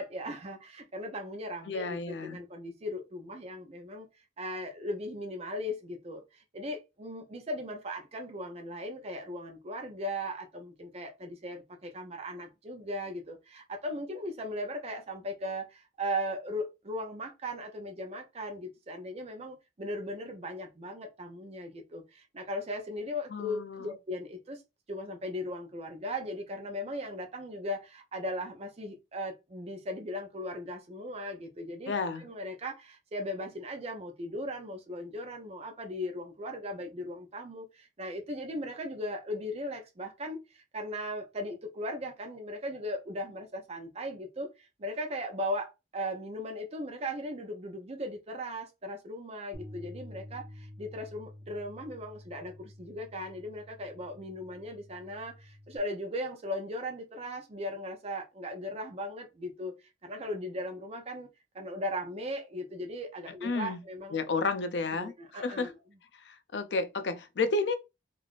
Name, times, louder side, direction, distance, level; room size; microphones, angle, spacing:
voice 1, 0.0-4.1 4.4-24.6 24.9-31.9 32.2-59.7 60.0-61.3 61.5-64.2 64.9-65.8, equal, 35° right, 0.5 m, -38 dB
voice 2, 1.7-2.4 23.3-23.9 31.9-32.2 63.4-63.8 64.1-65.7 66.2-67.7, left 3 dB, 80° left, 0.5 m, -31 dB
Bass guitar, 49.5-55.8, left 1 dB, 5° right, 1.2 m, -49 dB
3.4 x 2.4 x 2.4 m
head